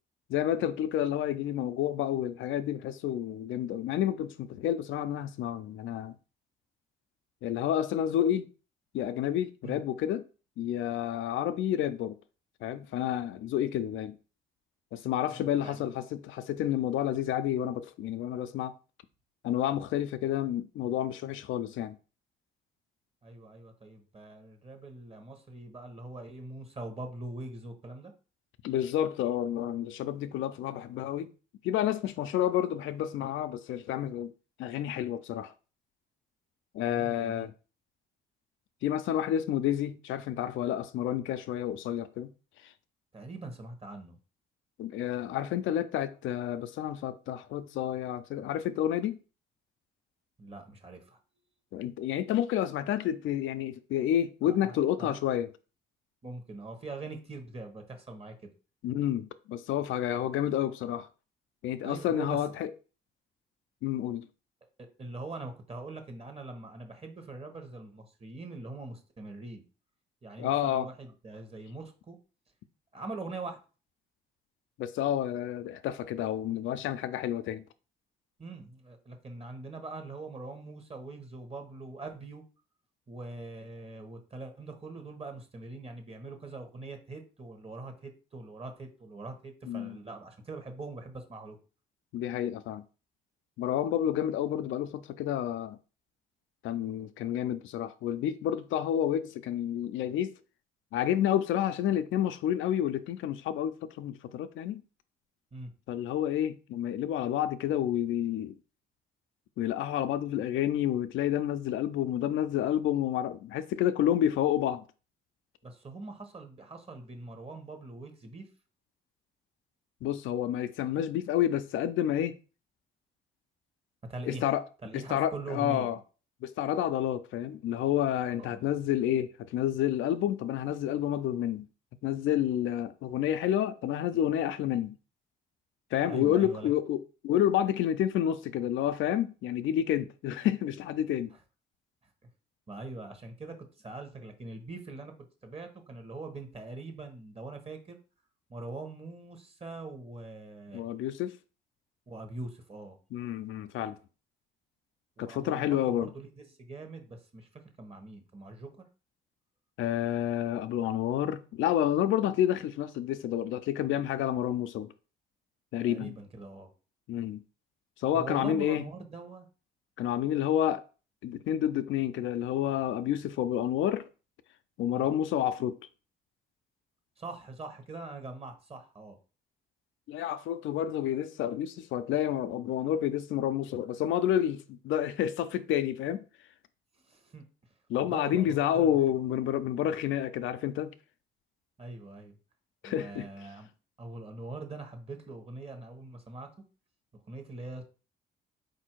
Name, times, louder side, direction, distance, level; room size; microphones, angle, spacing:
voice 1, 0.3-6.2 7.4-8.5 8.9-10.2 10.6-12.2 12.6-14.2 14.9-18.7 19.4-22.0 28.6-31.3 31.6-34.3 34.6-35.5 36.7-37.5 38.8-42.3 42.6-42.7 44.8-49.2 51.7-55.5 58.8-61.1 61.6-62.7 63.8-64.3 70.4-70.9 74.8-77.6 89.7-90.0 92.1-92.8 93.6-95.8 96.6-100.3 100.9-104.8 105.9-108.5 109.6-114.9 120.0-122.4 124.3-124.6 124.9-126.0 126.4-131.6 132.0-135.0 135.9-141.3 150.7-151.4 153.1-154.0 155.2-156.1 159.8-164.9 165.7-166.1 167.1-167.4 168.0-168.9 170.0-170.8 171.2-174.1 174.8-175.8 180.1-186.2 187.9-190.9 192.8-193.3, left 11 dB, 80° left, 0.4 m, -29 dB
voice 2, 15.3-15.9 23.2-28.1 36.9-37.5 43.1-44.2 50.4-51.2 54.4-55.2 56.2-58.5 60.2-60.3 61.8-62.4 64.8-69.6 70.2-72.2 72.9-73.6 78.4-82.4 83.1-91.6 105.5-105.7 115.6-118.5 124.1-124.5 124.8-125.9 128.3-128.6 136.0-136.7 142.0-142.1 142.7-145.1 145.4-148.0 148.5-150.8 152.1-153.0 155.2-158.8 165.8-166.7 168.1-169.5 174.9-175.1 177.2-179.2 187.0-187.4 188.0-188.9 191.8-192.4 192.8-193.7 194.0-196.5 197.1-197.8, right 3 dB, 30° right, 1.0 m, -43 dB
4.2 x 2.6 x 4.5 m
cardioid pair, 90°, 20 cm